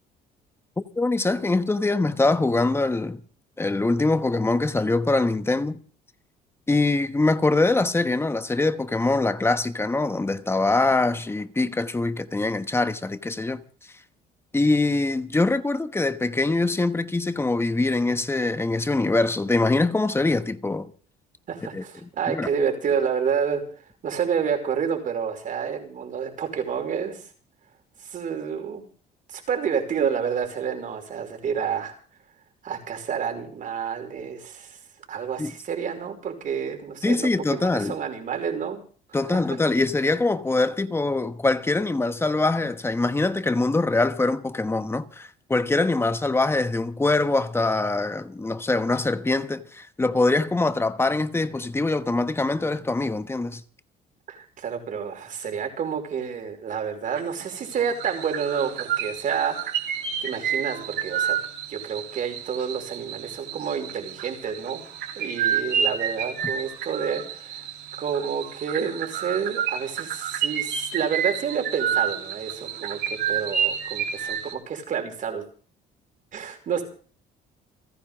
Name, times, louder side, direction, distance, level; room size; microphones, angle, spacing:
voice 1, 0.8-3.2 3.6-5.8 6.7-13.6 14.5-20.9 21.7-22.5 35.4-35.5 37.0-38.0 39.1-53.6, left 2 dB, 15° left, 1.2 m, -23 dB
voice 2, 21.5-23.6 24.0-27.2 28.0-28.8 29.3-31.9 32.6-34.8 35.1-38.8 39.3-39.4 54.3-59.7 60.2-61.4 61.7-64.8 65.2-67.6 67.9-75.5 76.3-76.8, right 7 dB, 50° right, 5.0 m, -29 dB
sound 1, 57.2-57.4 57.7-74.5, right 8 dB, 75° right, 3.5 m, -29 dB
29.5 x 10.0 x 3.7 m
cardioid pair, 110°, 17 cm